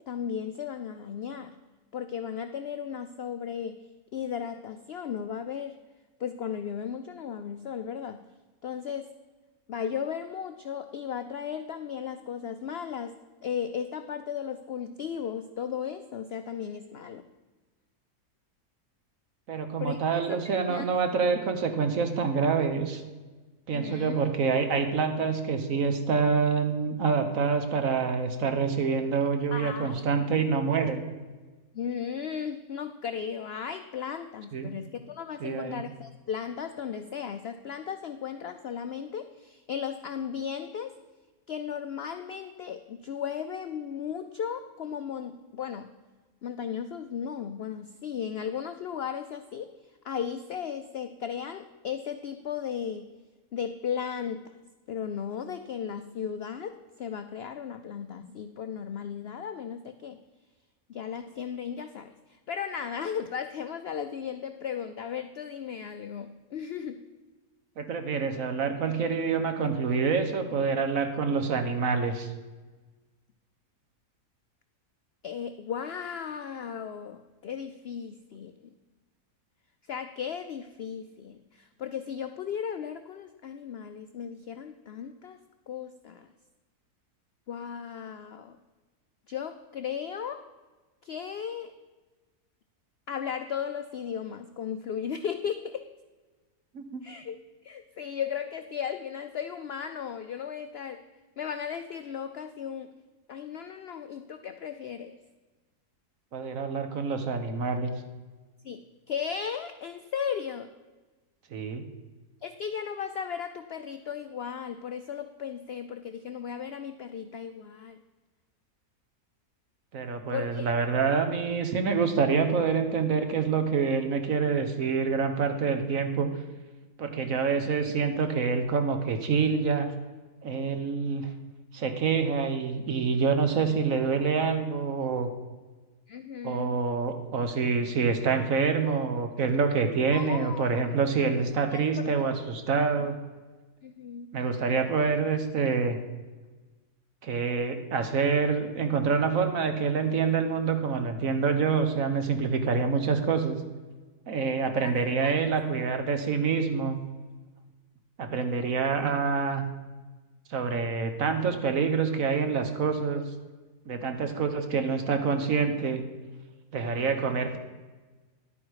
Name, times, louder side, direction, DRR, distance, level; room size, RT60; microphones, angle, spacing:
voice 1, 0.1-1.5 1.9-3.8 4.1-5.8 6.2-8.2 8.6-9.1 9.7-13.1 13.4-17.2 19.8-20.9 23.7-24.2 29.5-30.1 31.7-40.9 41.5-45.9 46.4-49.7 50.0-53.1 53.5-54.4 54.9-60.2 60.9-67.0 75.2-78.5 79.9-85.4 85.7-86.3 87.5-88.6 89.3-90.4 91.0-91.7 93.1-95.8 97.0-97.4 97.6-101.0 101.4-102.9 103.3-105.2 108.6-110.7 112.4-118.0 120.3-120.7 136.1-136.8 140.1-140.7 141.2-141.3 141.7-141.8 143.0-143.1 143.8-144.3 154.7-155.3 158.5-158.7, left 8 dB, 85° left, 8 dB, 0.5 m, -36 dB
voice 2, 19.5-23.0 23.7-31.1 34.5-34.8 35.4-35.8 67.8-72.3 96.7-97.0 106.3-107.9 111.5-111.8 119.9-126.3 127.0-129.9 130.4-131.3 131.7-135.3 136.4-143.2 144.3-146.0 147.2-153.6 154.3-157.0 158.2-159.7 160.5-163.2 163.9-166.0 166.7-167.6, right 5 dB, 60° right, 7 dB, 1.3 m, -26 dB
11.0 x 8.8 x 4.8 m, 1.3 s
omnidirectional pair, 1.6 m